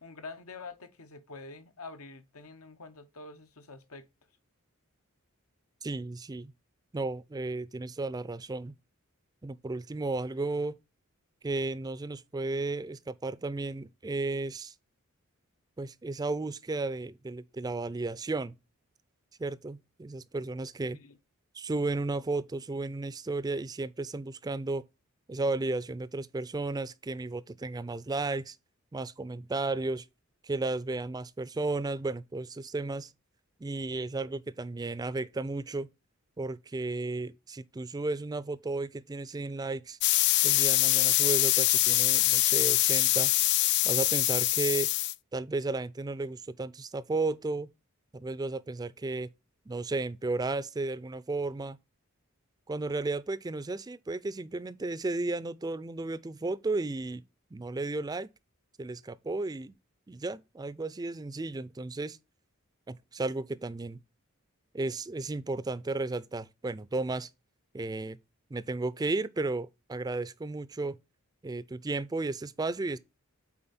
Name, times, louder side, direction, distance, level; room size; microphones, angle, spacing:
voice 1, 0.0-4.1 20.9-21.2, left 3 dB, 85° left, 1.2 m, -46 dB
voice 2, 5.8-6.5 6.9-8.7 9.4-10.8 11.4-14.7 15.8-18.5 19.4-21.0 21.5-24.8 25.3-28.6 28.9-30.1 30.4-33.1 33.6-35.9 36.4-40.0 40.4-43.3 43.8-44.9 45.3-47.7 48.1-49.3 49.7-51.8 52.7-57.2 57.5-58.3 58.8-59.7 60.1-62.2 62.9-64.0 64.7-67.3 67.7-68.2 68.5-71.0 71.4-73.0, right 3 dB, 20° right, 0.4 m, -34 dB
sound 1, 40.0-45.1, left 16 dB, 50° left, 0.3 m, -24 dB
8.6 x 4.3 x 4.2 m
head